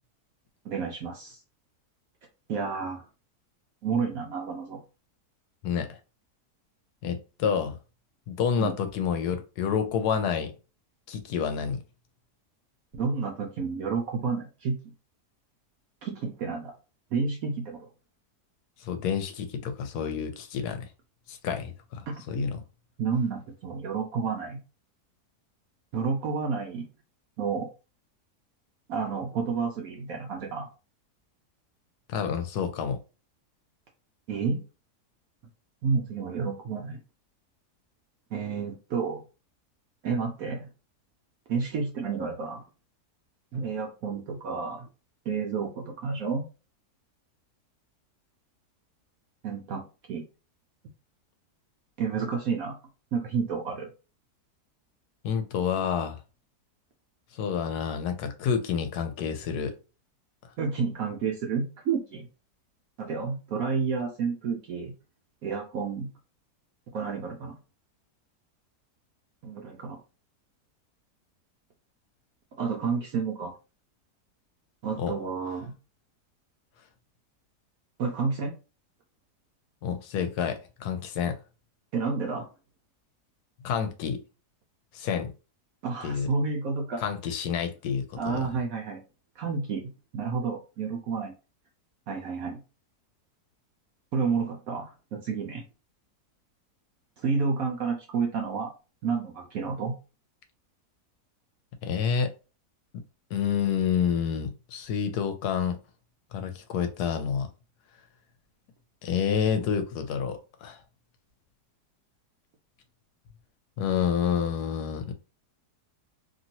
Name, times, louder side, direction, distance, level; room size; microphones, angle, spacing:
voice 1, 0.6-1.4 2.5-3.1 3.8-4.8 8.6-8.7 12.9-14.8 16.0-16.7 17.1-17.9 22.1-22.4 23.0-24.6 25.9-26.9 27.4-27.7 28.9-30.7 34.3-34.6 35.8-37.0 38.3-39.2 40.0-40.7 41.5-42.6 43.5-44.9 45.3-46.5 49.4-50.2 52.0-52.8 53.1-53.9 60.6-62.3 63.0-64.9 65.4-66.1 66.9-67.6 69.4-70.0 72.6-73.5 74.8-75.7 78.0-78.5 81.9-82.5 85.8-87.0 88.2-89.0 89.4-91.3 92.1-92.6 94.1-95.6 97.2-98.7 99.0-99.9, right 5 dB, 65° right, 1.0 m, -30 dB
voice 2, 5.6-6.0 7.0-7.8 8.3-10.5 11.1-11.8 18.8-20.9 21.3-22.6 32.1-33.0 55.2-56.2 57.3-59.7 75.0-75.1 79.8-81.4 83.6-84.2 84.9-85.3 86.0-86.3 87.0-88.5 101.8-102.3 103.3-105.8 106.3-107.5 109.0-110.8 113.8-115.1, left 7 dB, 80° left, 1.1 m, -29 dB
2.9 x 2.7 x 2.8 m
omnidirectional pair, 1.7 m